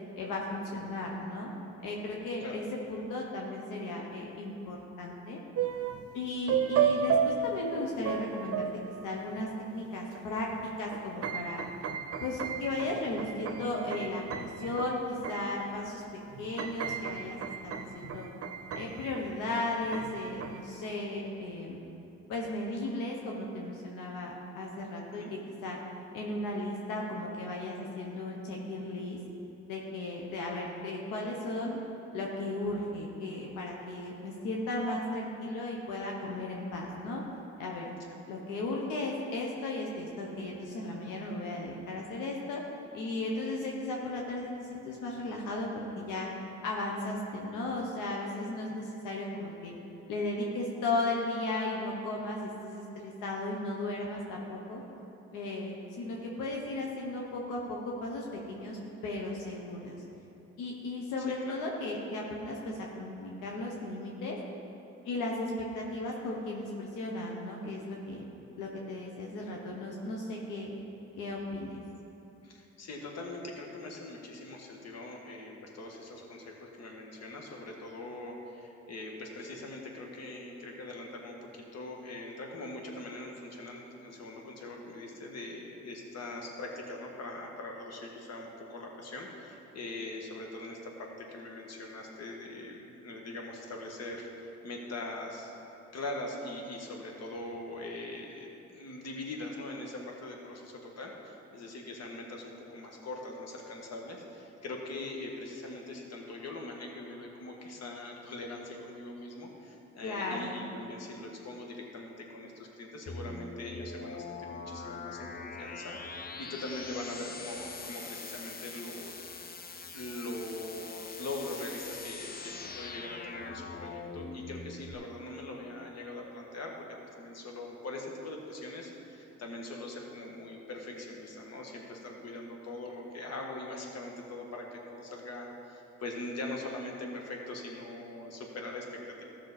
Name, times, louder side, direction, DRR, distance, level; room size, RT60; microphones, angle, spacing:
voice 1, 0.2-1.5 1.8-2.6 2.9-5.4 6.1-8.7 9.0-10.5 10.8-11.6 12.2-18.3 18.7-21.8 22.3-25.8 26.1-29.2 29.7-31.8 32.1-37.2 37.6-37.9 38.3-42.6 42.9-46.3 46.6-49.7 50.1-54.8 55.3-58.8 59.0-60.0 60.6-64.4 65.0-68.3 68.6-70.7 71.2-71.8 110.0-110.6, left 2 dB, 90° left, -1 dB, 1.2 m, -35 dB
sound 1, 5.6-6.1 6.5-9.4 10.2-10.3 10.6-15.9 16.3-20.8, right 7 dB, 50° right, 0.8 m, -33 dB
voice 2, 72.4-95.5 95.9-119.3 119.9-139.2, left 2 dB, 60° left, 1 dB, 1.6 m, -42 dB
sound 2, 113.1-124.9, left 4 dB, 30° left, 0.7 m, -43 dB
14.0 x 6.2 x 4.2 m, 2.9 s
cardioid pair, 75°, 30 cm